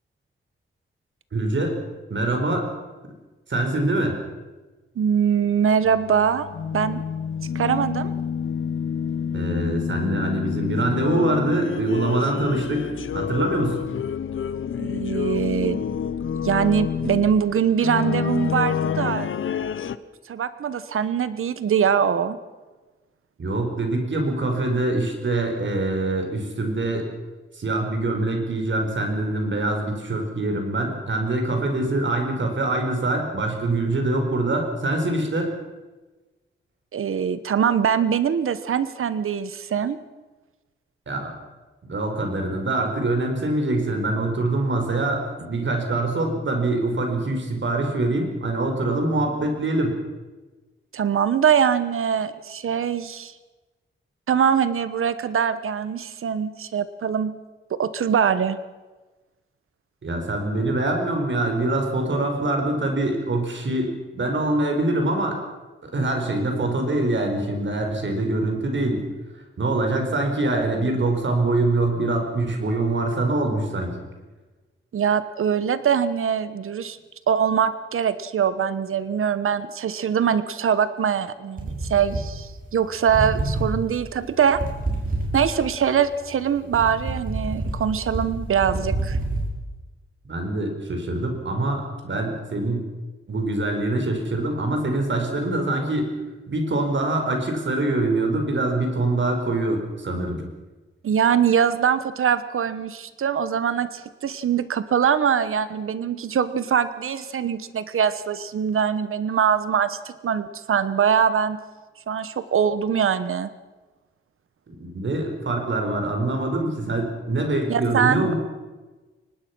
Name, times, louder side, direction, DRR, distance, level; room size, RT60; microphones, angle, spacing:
voice 1, 1.3-1.8 2.1-2.7 3.5-4.2 9.3-13.8 23.4-27.1 27.5-35.5 41.1-41.3 41.8-49.9 60.0-65.4 65.8-69.1 69.6-73.9 90.3-92.9 93.3-96.1 96.5-100.4 114.7-118.3, right 2 dB, 65° right, 4 dB, 5.3 m, -24 dB
voice 2, 5.0-6.5 6.7-7.0 7.5-8.1 14.8-15.8 16.4-19.3 20.3-22.4 36.9-40.0 50.9-53.3 54.3-57.3 57.7-58.6 74.9-77.0 77.3-84.6 85.3-89.2 101.0-111.6 112.1-113.5 117.7-118.3, right 8 dB, 90° right, 14 dB, 1.2 m, -23 dB
sound 1, 5.8-20.0, left 7 dB, 75° left, 0.9 m, -28 dB
Small Creature Scamper on Wall, 81.6-82.8 83.1-85.8 86.2-89.5, right 2 dB, 40° right, 6.0 m, -28 dB
24.0 x 19.5 x 6.2 m, 1.2 s
wide cardioid pair, 90°, 21 cm